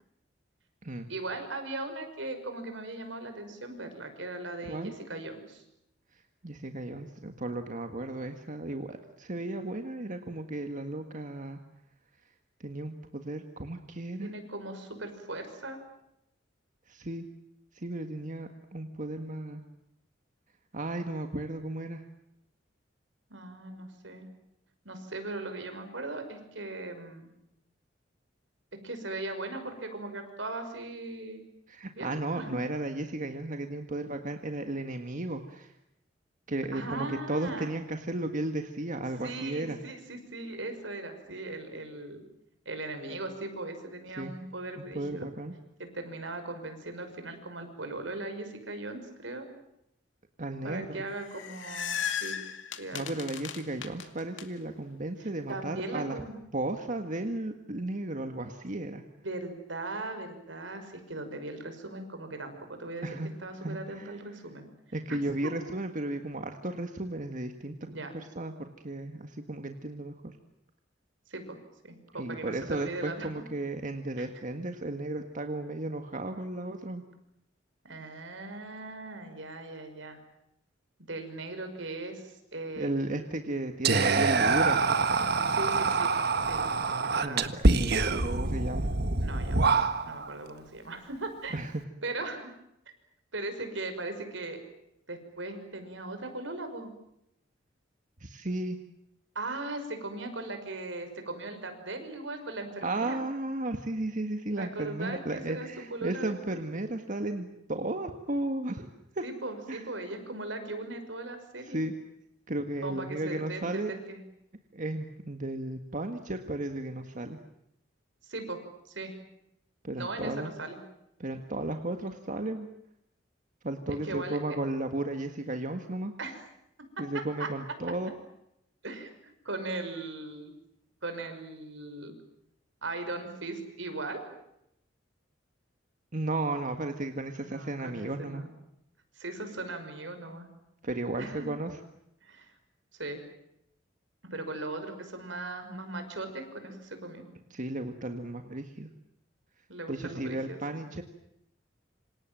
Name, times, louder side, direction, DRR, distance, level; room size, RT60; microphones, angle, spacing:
voice 1, 1.1-5.6 14.2-15.8 23.3-24.3 24.8-27.3 28.8-31.4 31.9-32.1 32.3-32.6 36.7-37.7 39.2-42.2 42.7-45.3 45.8-49.5 50.6-52.4 52.8-53.1 55.2-56.4 59.2-63.1 63.4-64.7 65.1-65.5 67.9-68.2 71.3-71.6 71.8-73.4 74.2-74.4 77.8-80.2 81.1-82.9 85.5-86.1 86.5-86.6 87.0-87.4 89.2-91.6 92.0-92.5 93.3-94.6 95.1-96.9 99.3-103.2 104.6-106.6 109.2-111.8 112.8-114.2 118.2-118.6 118.9-119.1 120.0-120.8 123.9-124.4 126.2-126.4 127.0-127.5 128.8-130.5 131.0-132.2 132.8-134.2 137.4-138.5 139.2-140.5 141.2-141.5 142.2-142.5 143.0-143.2 144.2-147.3 149.7-150.8, right 2 dB, 80° right, 7 dB, 5.9 m, -39 dB
voice 2, 6.4-11.6 12.6-14.3 16.9-17.3 17.8-19.6 20.7-22.0 31.7-35.7 36.5-39.8 44.2-44.3 44.8-45.5 50.4-51.0 52.9-56.2 56.5-59.0 63.0-63.3 63.6-64.1 64.9-70.3 72.2-77.0 82.8-85.0 87.2-88.9 91.5-91.8 98.2-98.8 102.8-108.9 109.2-109.3 109.7-109.9 111.7-111.9 112.5-113.9 114.7-117.4 119.8-120.5 121.2-122.7 123.6-126.1 127.0-128.1 136.1-138.4 140.8-141.7 147.5-148.9 149.9-151.0, right 2 dB, 45° right, 6 dB, 1.8 m, -34 dB
sound 1, 51.1-54.4, left 8 dB, 80° left, 2.4 m, -36 dB
Whispering, 83.8-90.3, right 4 dB, 60° right, 1.7 m, -25 dB
27.0 x 27.0 x 7.7 m, 0.80 s
head